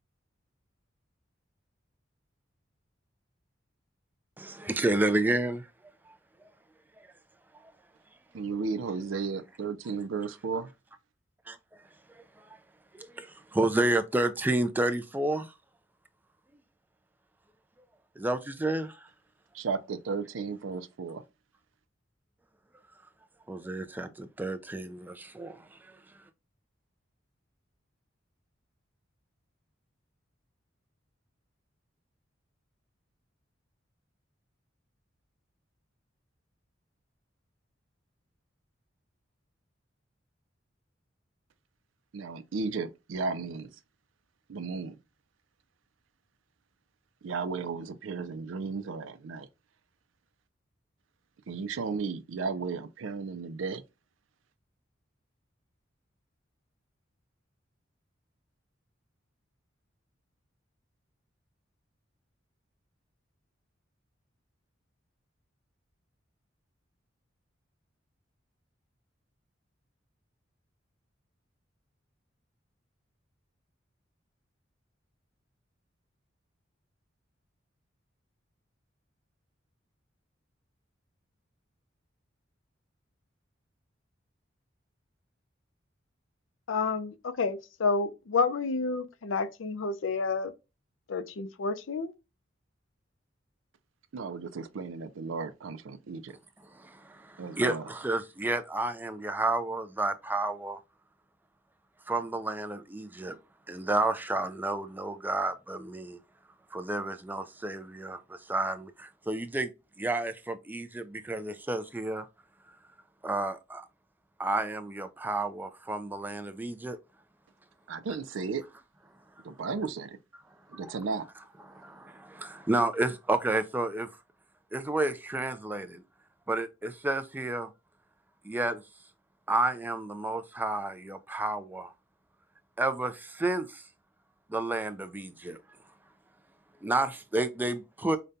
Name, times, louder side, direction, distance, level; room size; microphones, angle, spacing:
voice 1, 4.4-5.7 6.1-6.2 7.0-7.1 11.5-11.6 12.1-12.5 12.9-15.5 18.2-19.1 23.5-25.8 96.7-100.8 102.1-103.4 103.7-106.2 106.7-109.7 110.0-112.3 113.2-113.8 114.4-117.0 121.7-124.1 124.7-126.0 126.5-127.7 128.4-128.8 129.5-131.9 132.8-133.8 134.5-135.6 136.8-138.2, right 2 dB, 10° right, 0.3 m, -31 dB
voice 2, 8.3-10.7 19.5-21.2 42.1-43.7 44.5-45.0 47.2-49.5 51.5-53.8 94.1-96.4 97.4-97.9 117.9-118.6 119.4-120.2 120.7-121.3, right 4 dB, 80° right, 0.4 m, -34 dB
voice 3, 86.7-90.5 91.1-92.1, left 4 dB, 85° left, 0.5 m, -30 dB
5.0 x 2.2 x 2.7 m
head